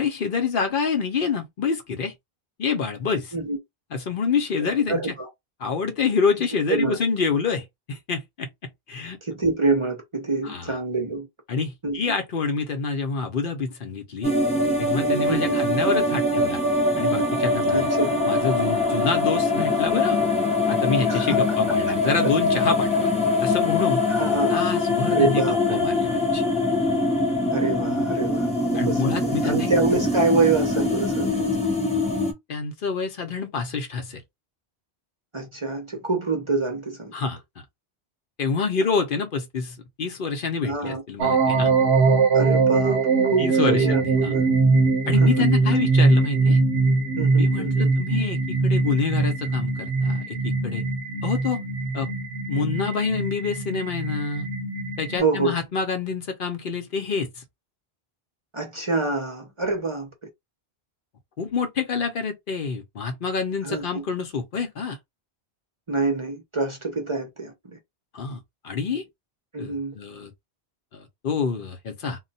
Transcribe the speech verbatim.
"अरे शेजारी जागा आहे ना, ये ना, बैस की रे. ये बाळ बस." हं, हं. असं म्हणून मी शेजारी अरे त्यांच्या वाह! आवडत्या हिरोच्या शेजारी प्रेमळ. बसून जेवलोय. किती प्रेमळ, किती हां. चांगले लोक. आणि हं. ही आठवण मी त्यांना जेव्हा अबुधाबीत सांगितली, तेव्हा त्यांनी माझ्या खांद्यावरच हात ठेवला आणि बाकीच्यांना म्हणाले, अच्छा. "माझा जु जुना दोस्त भेटला बरं. आता मी ह्याच्याशी गप्पा मारणार. जरा दोन चहा पाठवा." असं म्हणून हां, हां. तासभर अरे त्यांनी गप्पा बापरे! मारल्या माझ्याशी. अरे वाह! अरे वाह! आणि खूपच मुळात मी सुंदर. त्यांना आणि एक त्यावेळेस काय वय असेल बरं सर त्यांचं? त्यांचं वय साधारण पासष्ट असेल. अच्छा, अच्छा. खूप वृद्ध झालते समजा हां, ते. हां. तेव्हा हिरो होते ना पस्तीस तीस वर्षांनी भेटले हां. असतील मला ते. हां. अरे बाप! तीस खूप वय वर्षांनी. हां. आहे. आणि मी त्यांना काय विचारलं माहिती आहे? हं, मी हं, हं, म्हटलं, हं. "तुम्ही एकीकडे गुन्हेगाराचं काम करता, एकीकडे" अहो तो अ, मुन्नाभाई एम-बी-बी-एस सिनेमा आहे ना, त्याच्यात हो, त्या हो. महात्मा गांधींचं काम केलंय ते हेच. अच्छा. अरे बापरे! खूप मोठे कलाकार आहेत ते. महात्मा गांधींचं हां, काम हां. करणं सोपं आहे का? नाही, नाही. राष्ट्रपिता आहेत ते आपले. हां. आणि अ, हं, हं. अ, अ, तो ह्याचा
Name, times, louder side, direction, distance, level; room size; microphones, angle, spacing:
voice 1, 0.0-2.1 2.6-3.3 3.9-5.1 5.6-9.2 10.4-10.7 11.5-14.3 14.8-16.6 17.0-17.9 18.2-20.2 20.7-23.1 23.4-24.0 24.5-25.4 25.7-26.5 28.7-29.7 32.5-34.2 37.1-37.4 38.4-41.7 43.4-44.3 45.1-46.6 47.4-50.8 51.2-51.6 51.9-52.1 52.5-54.5 55.0-57.4 61.4-65.0 68.1-68.4 68.6-69.0 69.6-70.3 70.9-72.2, left 5 dB, 60° left, 0.8 m, -27 dB
voice 2, 4.6-5.3 6.7-7.0 9.2-11.3 11.8-12.2 15.3-15.6 17.7-18.2 21.1-22.3 24.1-24.6 25.1-25.8 27.5-31.6 35.3-37.1 40.6-41.0 42.3-44.5 45.2-45.5 47.2-47.9 55.2-55.6 58.5-60.1 63.6-64.0 65.9-67.8 69.5-69.9, right 3 dB, 35° right, 0.6 m, -26 dB
sound 1, 14.2-32.3, left 2 dB, 10° left, 0.6 m, -23 dB
sound 2, 41.2-55.2, right 3 dB, 85° right, 0.9 m, -22 dB
2.3 x 2.2 x 3.9 m
omnidirectional pair, 1.0 m